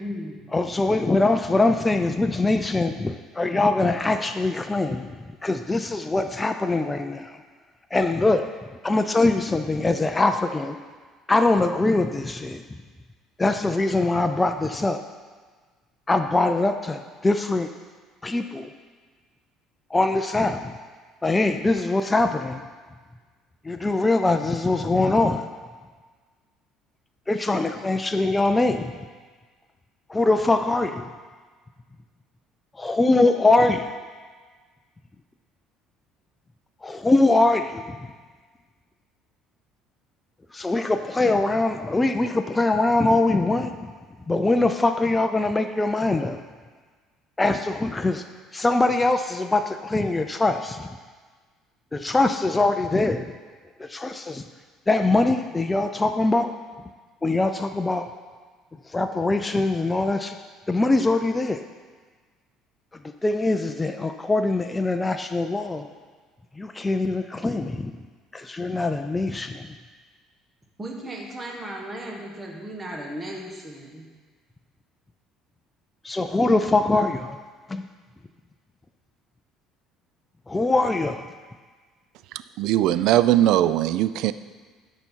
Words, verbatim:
Oh, so wait, what I'm what I'm saying is, which nation are y'all gonna actually claim? Because this is what's happening right now. And look, I'm gonna tell you something. As an African, I don't agree with this shit. That's the reason why I brought this up. I've brought it up to different people on this app. Like, hey, this is what's happening. You do realize this is what's going on. They're trying to claim shit in your name. Who the fuck are you? Who are you? Who are you? So we could play around, we, we could play around all we want, but when the fuck are y'all gonna make your mind up? As to who, because somebody else is about to claim your trust. The trust is already there. The trust is, that money that y'all talking about, when y'all talk about reparations and all that shit, the money's already there. But the thing is, is that according to international law, you can't even claim it because you're not a nation. We can't claim our land because we're not a nation. So who the fuck are you? Who are you? We will never know when you can't.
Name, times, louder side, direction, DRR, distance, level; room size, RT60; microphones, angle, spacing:
voice 1, 0.0-0.4 70.8-74.0, right 1 dB, 20° right, 0 dB, 1.5 m, -35 dB
voice 2, 0.5-5.1 5.4-7.4 7.9-8.5 8.8-10.8 11.3-12.8 13.4-15.0 16.1-17.7 18.2-18.7 19.9-20.8 21.2-22.6 23.6-25.5 27.3-29.0 30.1-31.1 32.7-33.9 36.8-38.1 40.5-43.9 44.3-46.4 47.4-48.2 48.5-50.9 51.9-53.3 53.8-54.4 54.9-56.5 57.2-58.1 58.8-60.4 60.7-61.6 63.2-65.9 66.6-67.9 68.3-69.8 76.0-77.4 77.7-77.8 80.5-81.3, left 2 dB, 15° left, 7 dB, 0.4 m, -22 dB
voice 3, 82.6-84.3, right 13 dB, 70° right, 14 dB, 0.3 m, -20 dB
12.0 x 5.5 x 4.6 m, 1.4 s
cardioid pair, 110°, 0 cm